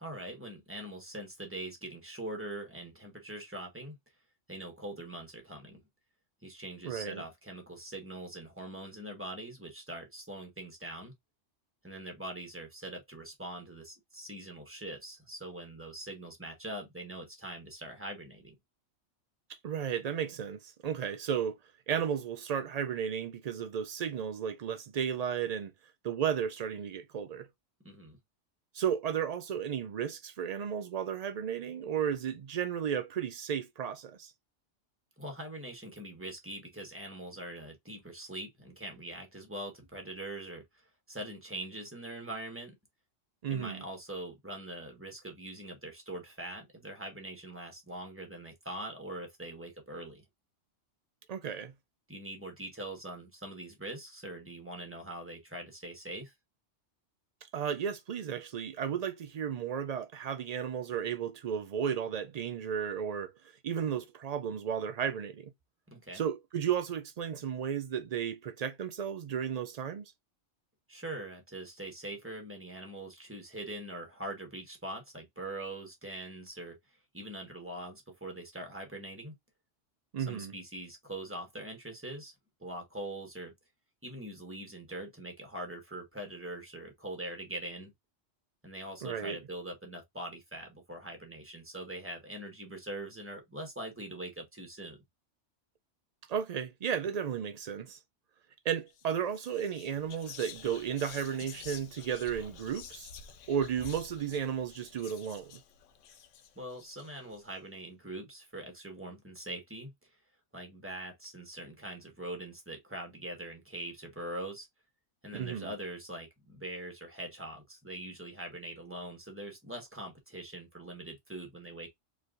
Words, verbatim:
All right, when animals sense the days getting shorter and temperatures dropping, they know colder months are coming. These changes set Right. off chemical signals and hormones in their bodies, which start slowing things down. And then their bodies are set up to respond to the s- seasonal shifts. So when those signals match up, they know it's time to start hibernating. Right, that makes sense. Okay, so animals will start hibernating because of those signals like less daylight and the weather starting to get colder. hmm So, are there also any risks for animals while they're hibernating, or is it generally a pretty safe process? Well, hibernation can be risky because animals are in a deeper sleep and can't react as well to predators or sudden changes in their environment. They might Hmm. also run the risk of using up their stored fat if their hibernation lasts longer than they thought or if they wake up early. Okay. Do you need more details on some of these risks or do you want to know how they try to stay safe? Uh, yes, please. Actually, I would like to hear more about how the animals are able to avoid all that danger or even those problems while they're hibernating. Okay. So, could you also explain some ways that they protect themselves during those times? Sure, uh, to stay safer, many animals choose hidden or hard to reach spots like burrows, dens, or even under logs before they start hibernating. Some Hmm. species close off their entrances, block holes, or even use leaves and dirt to make it harder for predators or cold air to get in. And they also try to Right. build up enough body fat before hibernation so they have energy reserves and are less likely to wake up too soon. Okay. Yeah, that definitely makes sense. And are there also any animals that go into hibernation together in groups, or do most of these animals just do it alone? Well, some animals hibernate in groups for extra warmth and safety, like bats and certain kinds of rodents that crowd together in caves or burrows. And then there's Hmm. others like bears or hedgehogs. They usually hibernate alone, so there's less competition for limited food when they wake.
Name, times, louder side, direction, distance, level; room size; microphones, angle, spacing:
voice 1, 0.0-4.0 4.5-5.8 6.4-11.1 11.8-18.5 27.8-28.2 35.2-42.7 43.5-50.2 52.1-56.3 65.9-66.2 70.9-76.8 77.1-79.3 80.3-82.3 82.6-83.5 84.0-87.9 88.6-95.0 106.5-109.9 110.5-114.7 115.2-121.9, right 1 dB, 10° right, 1.5 m, -43 dB
voice 2, 6.8-7.2 19.6-21.6 21.9-25.7 26.0-27.5 28.7-34.3 43.4-43.8 51.3-51.7 57.5-63.3 63.6-65.5 66.1-70.1 80.1-80.5 89.0-89.4 96.3-98.0 98.6-103.1 103.5-105.6 115.3-115.7, right 8 dB, 85° right, 0.3 m, -34 dB
Whispering, 98.9-99.1 99.3-107.4, left 7 dB, 85° left, 1.0 m, -49 dB
4.5 x 3.3 x 2.5 m
omnidirectional pair, 1.2 m